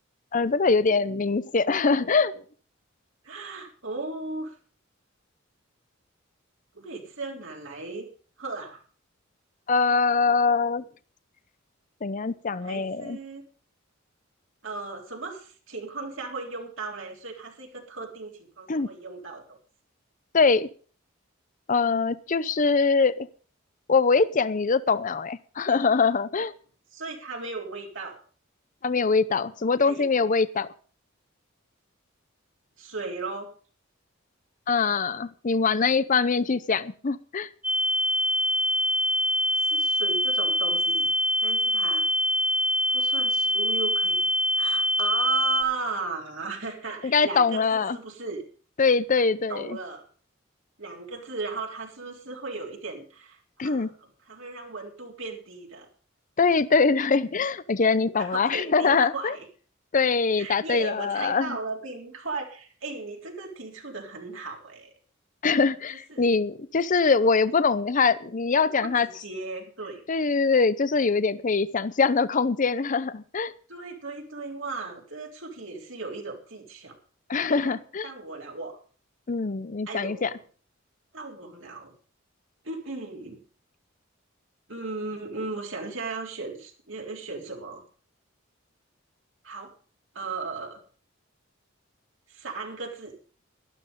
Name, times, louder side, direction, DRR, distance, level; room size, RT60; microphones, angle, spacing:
voice 1, 0.3-2.4 9.7-10.8 12.0-13.2 18.7-18.9 20.3-20.7 21.7-23.3 23.9-26.5 28.8-30.7 34.7-37.5 47.0-48.0 48.8-49.8 53.6-53.9 56.4-59.4 59.9-61.6 65.4-69.1 70.1-73.5 77.3-78.1 79.3-80.3, left 4 dB, 40° left, 16 dB, 0.6 m, -23 dB
voice 2, 3.2-4.6 6.7-8.1 8.4-8.8 12.6-13.4 14.6-19.6 26.9-28.2 29.8-30.1 32.8-33.5 39.5-41.1 41.4-42.1 42.9-44.3 44.6-48.4 49.5-50.0 50.8-53.9 54.3-55.9 58.2-59.4 60.4-64.9 66.1-66.3 69.0-70.0 73.7-77.0 77.6-78.8 79.9-80.4 81.1-81.9 82.6-83.4 84.7-87.8 89.4-89.7 90.1-90.8 92.3-93.2, right 3 dB, 65° right, 0 dB, 3.6 m, -36 dB
sound 1, 37.6-45.6, left 1 dB, 10° right, 1.3 m, -24 dB
12.0 x 12.0 x 5.3 m, 0.42 s
head